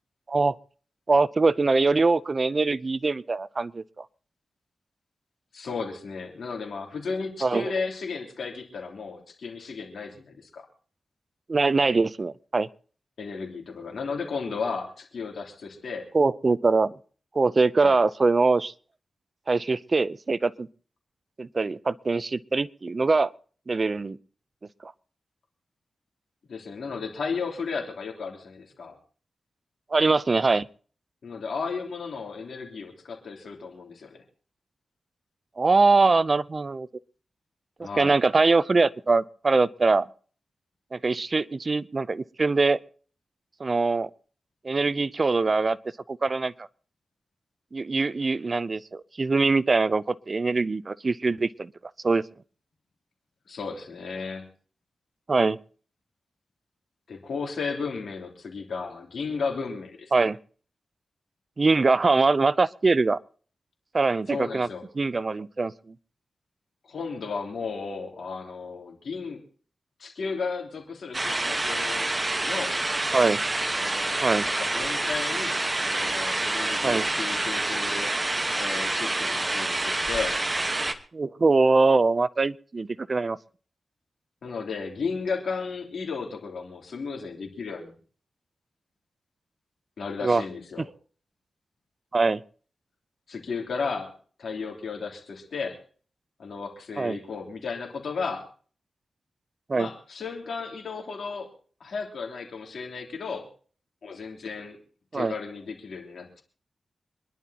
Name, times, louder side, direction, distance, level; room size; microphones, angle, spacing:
voice 1, 1.1-4.1 7.4-7.7 11.5-12.7 16.1-17.0 17.3-18.7 19.5-20.7 21.4-23.3 23.7-24.2 24.8-24.9 29.9-30.7 35.6-36.9 37.8-40.1 40.9-42.8 43.6-44.1 44.6-45.8 46.1-46.7 47.7-51.7 52.0-52.2 55.3-55.6 60.1-60.4 61.6-63.2 63.9-64.7 65.0-65.7 73.1-73.4 74.2-74.5 76.8-77.1 81.1-83.4 90.2-90.4 92.1-92.4 97.0-97.2 99.7-99.9 105.1-105.3, right 3 dB, 40° right, 0.5 m, -23 dB
voice 2, 5.5-10.6 13.2-16.1 17.8-18.0 26.5-29.0 31.2-34.2 37.8-38.2 53.5-54.5 57.1-60.1 64.3-64.8 66.9-69.4 70.0-72.1 72.4-72.8 73.8-78.1 78.6-80.4 84.4-88.0 90.0-90.9 93.3-94.1 94.4-95.8 96.4-98.4 99.7-101.5 101.8-103.5 104.0-104.8 105.1-106.4, left 5 dB, 80° left, 3.1 m, -34 dB
sound 1, 71.1-80.9, right 2 dB, 25° right, 1.2 m, -27 dB
26.0 x 11.0 x 2.9 m
wide cardioid pair, 85°, 0 cm